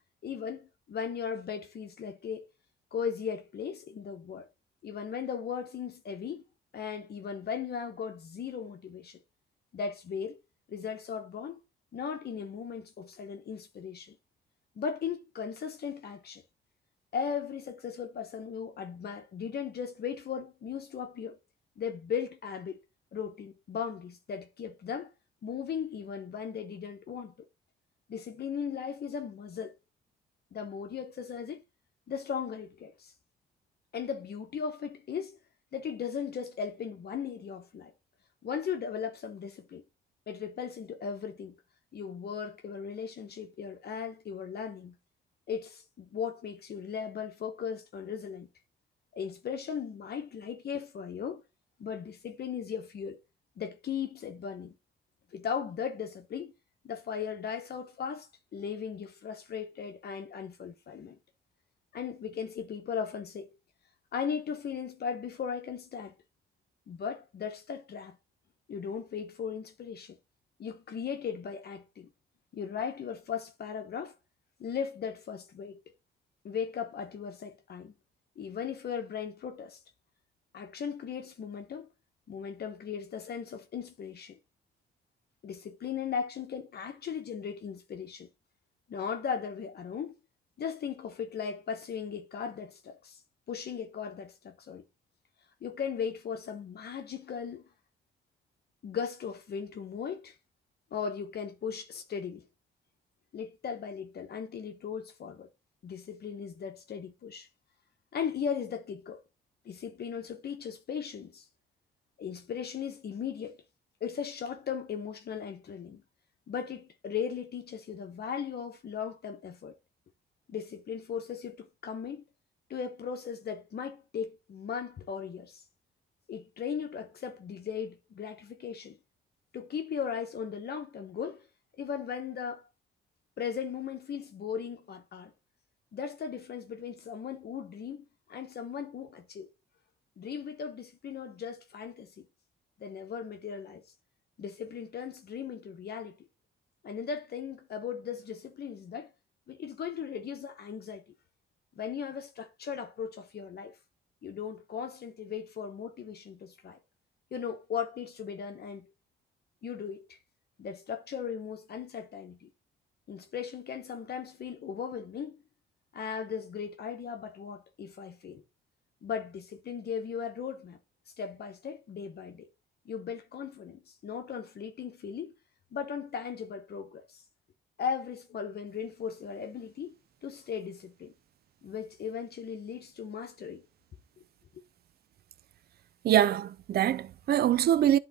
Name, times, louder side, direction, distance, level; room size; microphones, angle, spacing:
voice 1, 0.2-2.4 2.9-4.5 4.8-6.4 6.7-9.2 9.7-10.4 10.7-11.6 11.9-14.2 14.8-16.4 17.1-21.4 21.8-22.8 23.1-25.1 25.4-27.3 28.1-29.7 30.5-31.6 32.1-33.1 33.9-35.4 35.7-37.9 38.4-39.8 40.3-41.5 41.9-45.0 45.5-48.5 49.1-51.4 51.8-53.2 53.6-54.7 55.3-56.5 56.8-61.2 61.9-63.5 64.1-66.1 66.9-68.2 68.7-70.2 70.6-72.1 72.5-74.1 74.6-75.8 76.4-77.9 78.4-79.8 80.5-81.9 82.3-84.4 85.4-88.3 88.9-90.1 90.6-93.2 93.5-94.8 95.6-97.6 98.8-100.3 100.9-102.4 103.3-105.5 105.8-107.5 108.1-109.2 109.6-111.5 112.2-113.6 114.0-116.0 116.5-119.7 120.5-122.2 122.7-125.6 126.3-129.0 129.5-131.4 131.8-132.7 133.4-135.3 135.9-138.0 138.3-139.5 140.2-142.3 142.8-143.8 144.4-146.3 146.8-149.1 149.5-151.0 151.7-153.7 154.2-156.8 157.3-158.9 159.6-160.2 160.6-162.5 163.1-165.4 165.9-168.4 169.0-170.8 171.2-172.5 172.8-175.3 175.7-177.2 177.8-179.9 180.2-181.1 181.6-183.6, left 7 dB, 55° left, 1.0 m, -37 dB
voice 2, 186.0-188.0, right 11 dB, 55° right, 0.5 m, -24 dB
9.8 x 3.8 x 4.0 m
cardioid pair, 90°, 20 cm